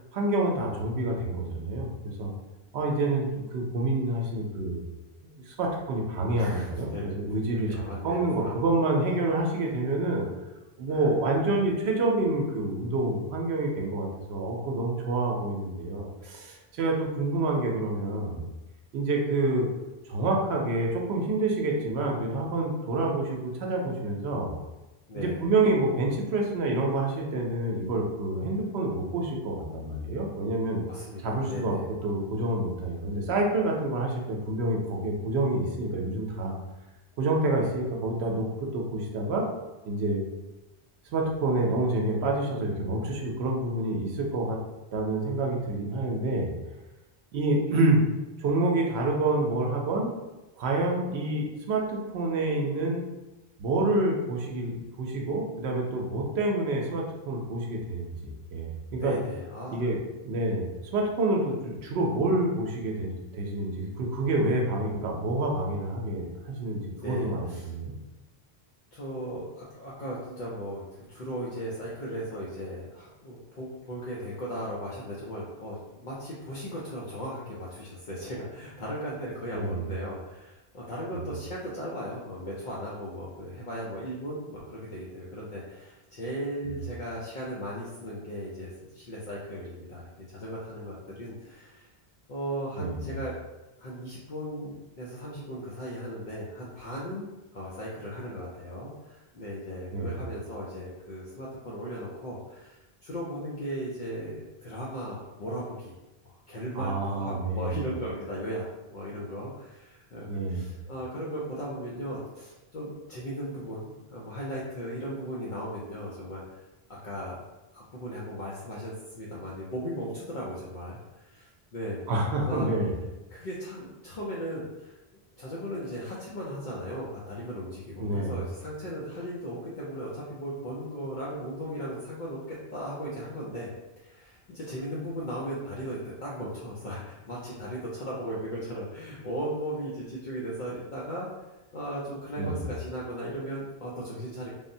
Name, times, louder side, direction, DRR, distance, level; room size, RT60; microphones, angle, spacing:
voice 1, 0.1-2.3 2.7-4.8 5.5-6.9 7.1-10.3 10.8-18.4 18.9-19.7 20.1-24.5 25.1-30.8 31.2-31.8 32.0-36.6 37.2-39.5 39.8-40.2 41.1-44.6 44.9-46.5 47.3-48.0 48.4-50.1 50.6-53.0 53.6-59.2 59.7-60.0 60.2-67.9 79.5-79.8 92.8-93.0 99.9-100.1 106.8-107.8 110.3-110.7 122.1-122.9 128.0-128.4 142.4-142.6, right 2 dB, 85° right, -1 dB, 0.8 m, -28 dB
voice 2, 6.3-7.2 7.5-8.5 10.9-11.1 25.1-25.4 30.9-31.9 58.9-59.9 66.5-67.7 68.9-91.9 92.3-93.3 93.8-105.9 106.2-116.6 117.0-117.4 117.7-122.0 122.4-122.7 123.3-125.0 125.4-133.7 134.0-141.3 141.7-144.5, equal, 55° left, -6 dB, 0.6 m, -37 dB
3.4 x 2.1 x 2.6 m, 1.0 s
omnidirectional pair, 1.1 m